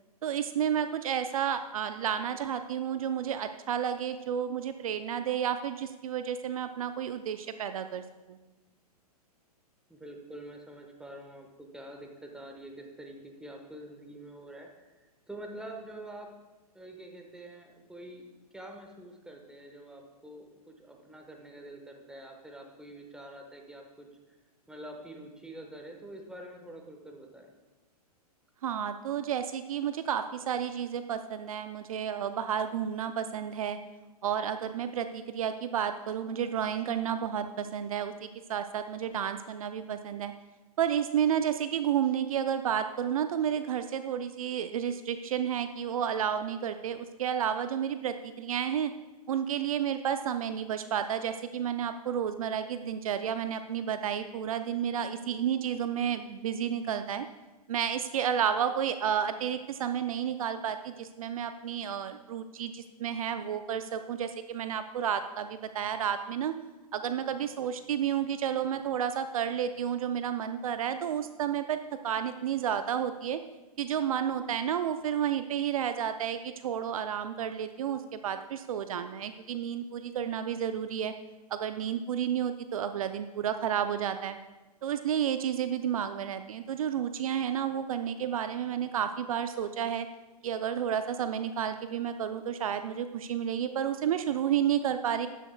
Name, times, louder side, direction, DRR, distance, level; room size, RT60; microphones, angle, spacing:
voice 1, 0.2-8.0 8.3-8.4 28.6-33.8 34.2-38.1 38.5-40.3 40.8-48.9 49.3-57.3 57.7-66.5 66.9-73.4 73.8-81.1 81.5-84.4 84.8-90.1 90.4-95.3, right 9 dB, 60° right, 9 dB, 0.5 m, -31 dB
voice 2, 9.9-14.7 15.0-16.3 16.7-18.2 18.5-24.1 24.7-27.5, right 1 dB, 5° right, 2 dB, 1.2 m, -46 dB
13.0 x 9.9 x 2.3 m, 1.1 s
figure-of-eight pair, 115°, 20 cm